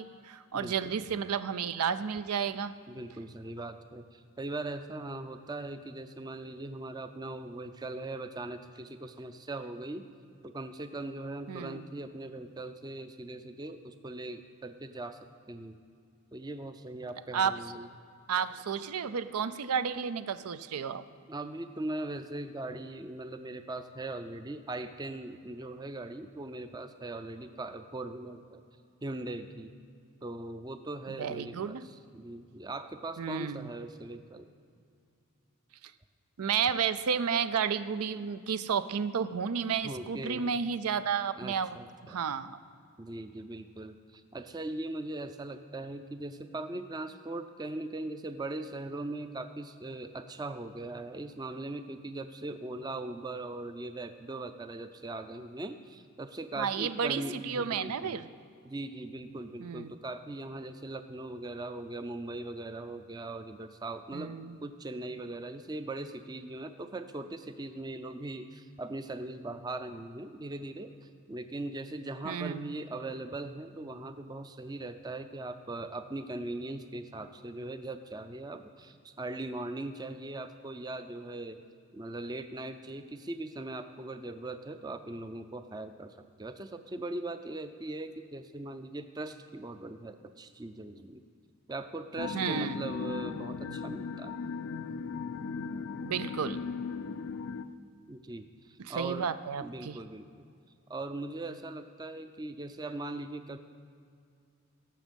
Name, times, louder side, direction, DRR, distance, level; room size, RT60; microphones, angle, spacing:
voice 1, 0.0-2.7 11.5-11.9 17.3-17.6 18.3-21.0 31.1-31.9 33.2-33.7 36.4-41.7 42.0-42.6 56.6-58.3 59.6-59.9 64.1-64.6 72.2-72.7 92.3-92.8 96.1-96.6 98.8-100.0, right 7 dB, 90° right, 13 dB, 0.5 m, -32 dB
voice 2, 2.9-10.1 10.4-15.2 15.5-15.8 16.3-17.9 21.3-28.6 29.0-29.7 30.2-34.5 39.8-40.5 41.4-42.2 43.0-58.2 58.6-64.3 64.6-81.6 81.9-91.2 91.7-94.3 98.1-99.3 99.6-100.5 100.9-103.6, right 2 dB, 20° right, 9 dB, 0.4 m, -40 dB
sound 1, 92.2-97.6, left 5 dB, 60° left, 0.4 m, -37 dB
17.5 x 7.3 x 5.3 m, 2.4 s
head